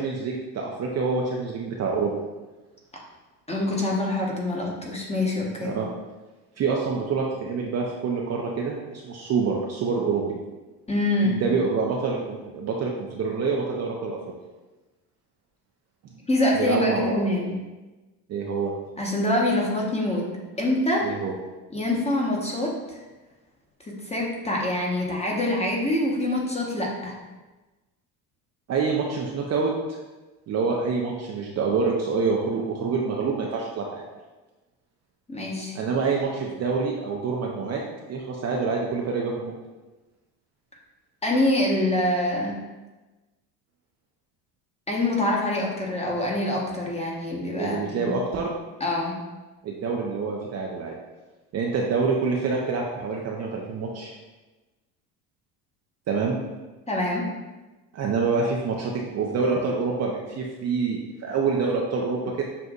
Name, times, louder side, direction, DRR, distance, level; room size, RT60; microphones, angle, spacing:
voice 1, 0.0-2.1 5.6-5.9 6.6-10.3 11.2-14.2 16.1-16.2 16.5-17.2 18.3-18.7 21.0-21.3 28.7-29.7 30.5-34.0 35.7-37.8 38.1-39.5 47.5-48.5 49.6-50.9 51.5-54.1 56.1-56.4 57.9-62.4, right 4 dB, 35° right, -1 dB, 0.6 m, -26 dB
voice 2, 3.5-5.7 10.9-11.4 16.3-17.6 19.0-20.3 20.6-21.1 21.7-23.0 23.9-27.2 35.3-35.8 41.2-42.6 44.9-48.2 48.8-49.2 56.9-57.3, left 1 dB, 15° left, -2 dB, 1.1 m, -25 dB
6.7 x 2.5 x 2.4 m, 1.2 s
hypercardioid pair, 75°, 47 cm